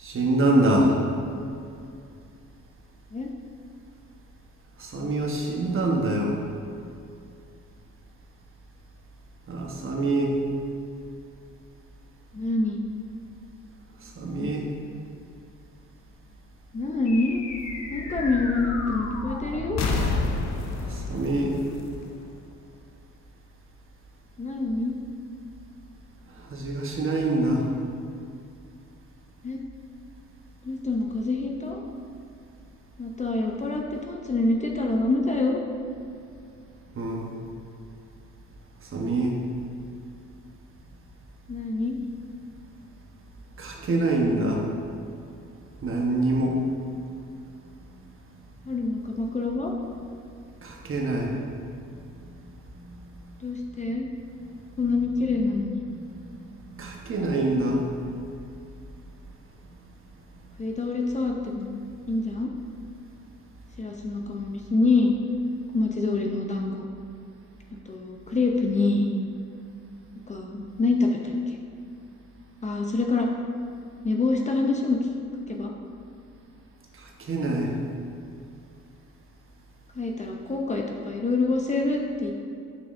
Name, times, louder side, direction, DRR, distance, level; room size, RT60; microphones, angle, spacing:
voice 1, 0.0-1.0 4.8-6.4 9.5-10.4 14.0-14.6 20.7-21.6 26.4-27.7 36.9-37.3 38.8-39.4 43.6-44.7 45.8-46.6 50.6-51.3 52.6-52.8 55.3-55.4 55.9-57.8 76.9-77.7, right 2 dB, 45° right, 0 dB, 1.1 m, -25 dB
voice 2, 12.3-12.8 16.7-17.4 17.9-19.8 24.4-24.9 29.4-29.6 30.6-31.8 33.0-35.6 41.5-42.0 48.7-49.7 53.4-54.1 54.8-55.8 60.6-62.5 63.8-65.2 65.7-66.9 67.9-69.1 70.3-71.5 72.6-73.3 74.0-75.0 75.5-75.7 80.0-82.3, left 3 dB, 25° left, 1 dB, 0.5 m, -26 dB
sound 1, 17.1-22.8, left 3 dB, 60° left, 0.8 m, -31 dB
6.8 x 6.2 x 2.6 m, 2.5 s
cardioid pair, 90°, 30 cm